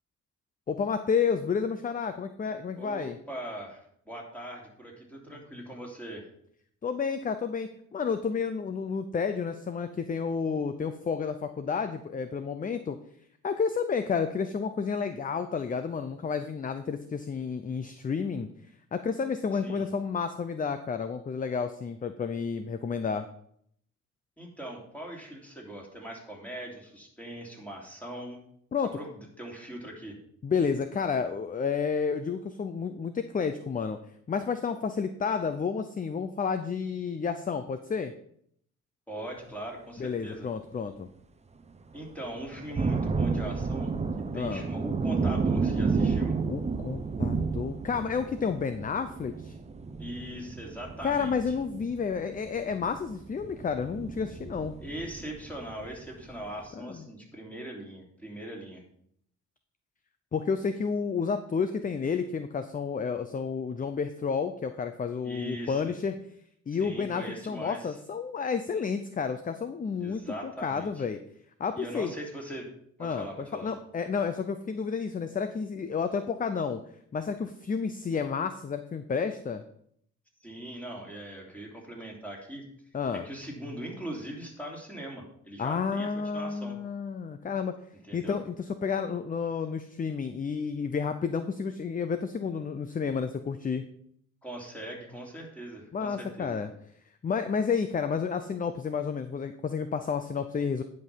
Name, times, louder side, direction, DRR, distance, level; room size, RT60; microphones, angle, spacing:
voice 1, 0.7-3.2 6.8-13.0 13.4-18.5 18.9-23.3 28.7-28.9 30.4-34.0 34.3-38.1 40.0-41.1 44.3-44.6 46.5-49.5 51.0-54.7 56.8-57.0 60.3-66.1 66.7-71.2 71.6-72.1 73.0-73.3 73.5-76.8 77.1-79.6 82.9-83.2 85.6-87.7 88.1-88.5 88.8-93.8 95.9-96.7 97.2-100.8, left 6 dB, 25° left, 10 dB, 0.6 m, -31 dB
voice 2, 2.8-6.2 19.5-19.9 24.4-28.4 28.9-30.2 39.1-40.5 41.9-46.3 50.0-51.5 54.8-58.8 65.2-65.9 66.7-68.0 70.0-71.0 71.8-72.7 73.0-73.7 80.4-82.6 83.1-86.8 88.1-88.4 94.4-96.6, right 1 dB, 5° left, -1 dB, 3.1 m, -41 dB
sound 1, 41.8-41.9 42.5-55.9 56.3-56.4, right 4 dB, 20° right, 0.8 m, -31 dB
10.5 x 5.3 x 5.7 m, 0.67 s
cardioid pair, 90°, 30 cm